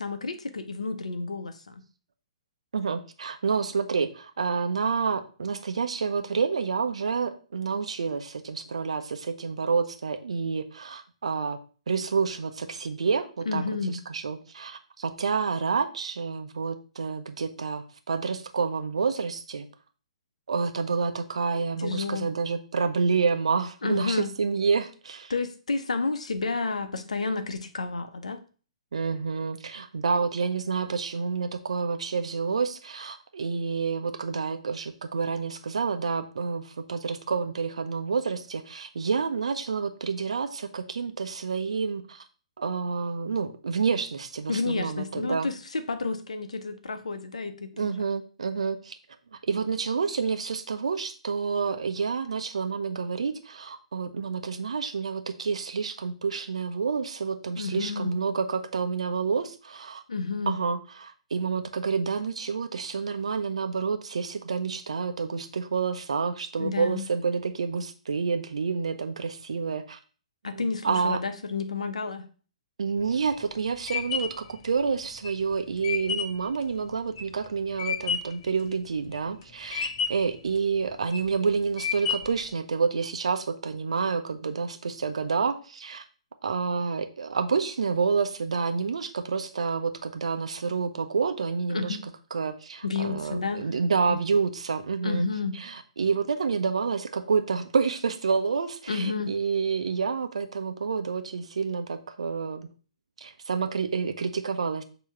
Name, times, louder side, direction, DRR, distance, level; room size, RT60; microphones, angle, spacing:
voice 1, 0.0-1.8 13.4-14.0 21.8-22.3 23.8-24.3 25.3-28.4 44.5-48.0 57.5-58.1 60.1-60.6 66.6-67.0 70.4-72.3 91.7-92.0 92.8-93.7 94.1-94.2 95.0-95.6 98.9-99.3, left 4 dB, 70° left, 9 dB, 1.0 m, -30 dB
voice 2, 2.7-11.6 11.9-19.7 20.5-25.3 28.9-42.2 42.6-45.5 47.8-49.0 49.5-60.0 60.5-70.0 70.5-71.2 72.8-86.0 86.4-92.0 92.3-95.3 95.5-102.7 103.2-104.8, right 5 dB, 65° right, 7 dB, 0.9 m, -28 dB
sound 1, 73.0-78.4 78.9-79.4 79.7-80.4 80.9-81.4 81.8-82.5, left 6 dB, 40° left, 1.0 m, -31 dB
7.1 x 3.1 x 5.9 m, 0.38 s
figure-of-eight pair, 120°, 4 cm